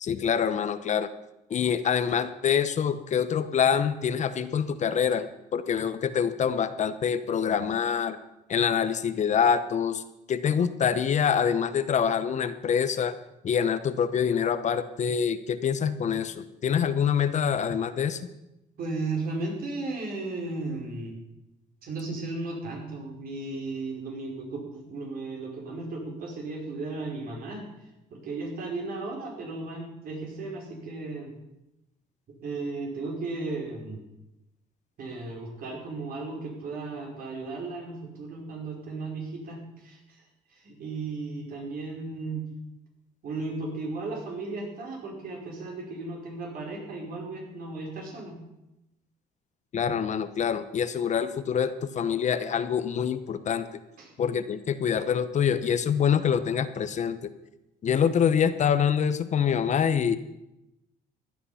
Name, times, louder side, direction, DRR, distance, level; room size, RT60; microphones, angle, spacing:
voice 1, 0.0-1.1 1.5-8.2 8.5-10.0 10.3-13.1 13.4-18.2 49.7-53.7 54.2-57.3 57.8-60.2, left 7 dB, 45° left, 12 dB, 0.9 m, -25 dB
voice 2, 18.8-21.2 21.8-27.6 28.1-31.3 32.4-34.0 35.0-40.2 40.6-42.4 43.2-48.4 54.0-54.1, right 3 dB, 60° right, 0 dB, 5.1 m, -35 dB
16.0 x 11.0 x 5.7 m, 0.91 s
cardioid pair, 110°, 17 cm